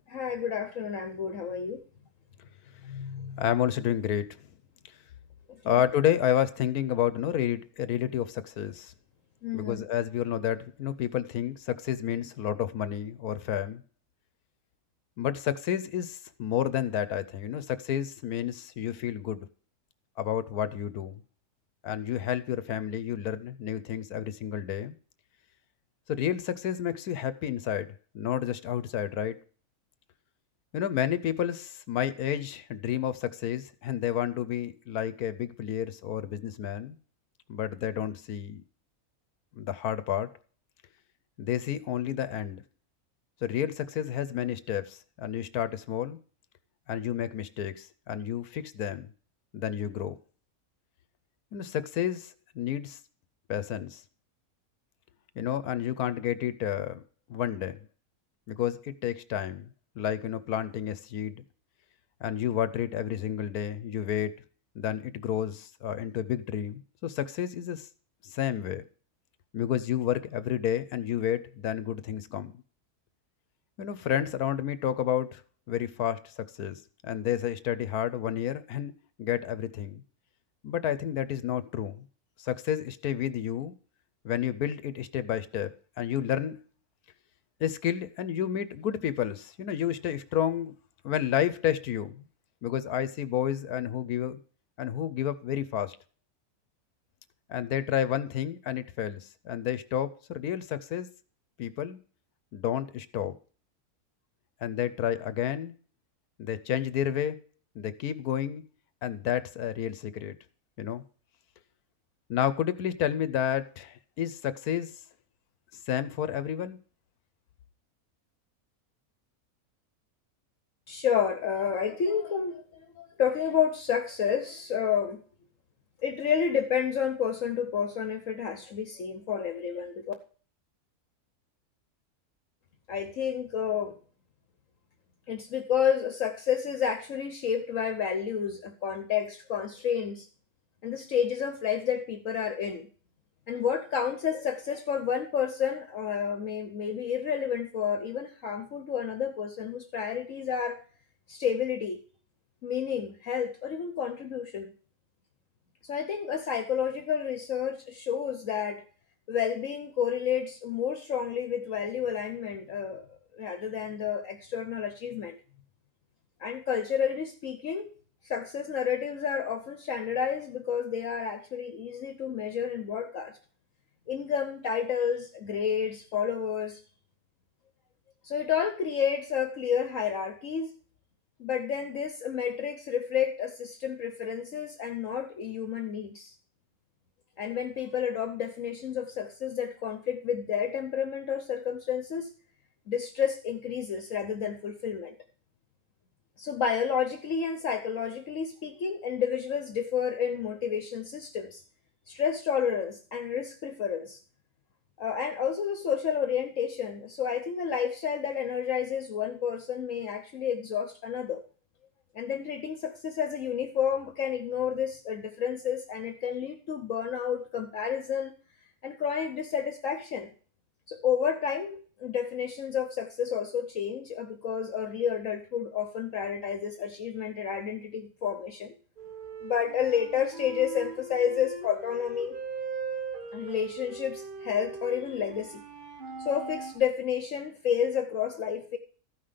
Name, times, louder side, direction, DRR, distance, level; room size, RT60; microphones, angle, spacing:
voice 1, 0.1-1.8 2.8-3.4 5.5-5.7 9.4-9.8 120.9-125.2 126.0-130.0 132.9-134.0 135.3-140.3 140.8-142.9 143.5-150.8 151.3-152.0 152.6-154.7 155.8-158.8 159.3-163.0 163.4-165.3 166.4-167.9 168.2-173.4 174.1-176.8 178.2-180.7 181.4-186.3 187.4-192.3 192.9-195.1 196.4-201.6 202.1-204.2 205.0-211.4 212.1-218.3 218.8-220.3 220.9-228.7 229.4-232.3 233.3-235.6 236.2-238.8, left 8 dB, 60° left, 7 dB, 1.2 m, -30 dB
voice 2, 3.4-4.3 5.6-8.9 9.5-13.8 15.2-19.5 20.2-21.2 21.8-24.9 26.1-29.4 30.7-37.0 37.5-38.6 39.6-40.3 41.4-42.6 43.4-46.2 46.9-49.1 49.5-50.2 51.5-53.0 53.5-54.0 55.4-57.0 57.3-57.8 58.5-59.7 60.0-61.4 62.2-64.3 64.7-67.9 68.2-68.8 69.5-72.5 73.8-75.4 75.7-78.9 79.2-80.0 80.6-82.0 82.4-83.7 84.2-85.7 86.0-86.6 87.6-90.7 91.0-92.2 92.6-94.4 94.8-96.0 97.5-101.1 101.6-102.0 102.5-103.3 104.6-105.8 106.4-107.4 107.8-108.6 109.0-110.4 110.8-111.0 112.3-114.9 115.9-116.8, left 10 dB, 85° left, 13 dB, 1.2 m, -30 dB
sound 1, 229.0-236.8, right 4 dB, 35° right, 1.3 m, -40 dB
13.5 x 5.7 x 5.0 m, 0.41 s
omnidirectional pair, 1.6 m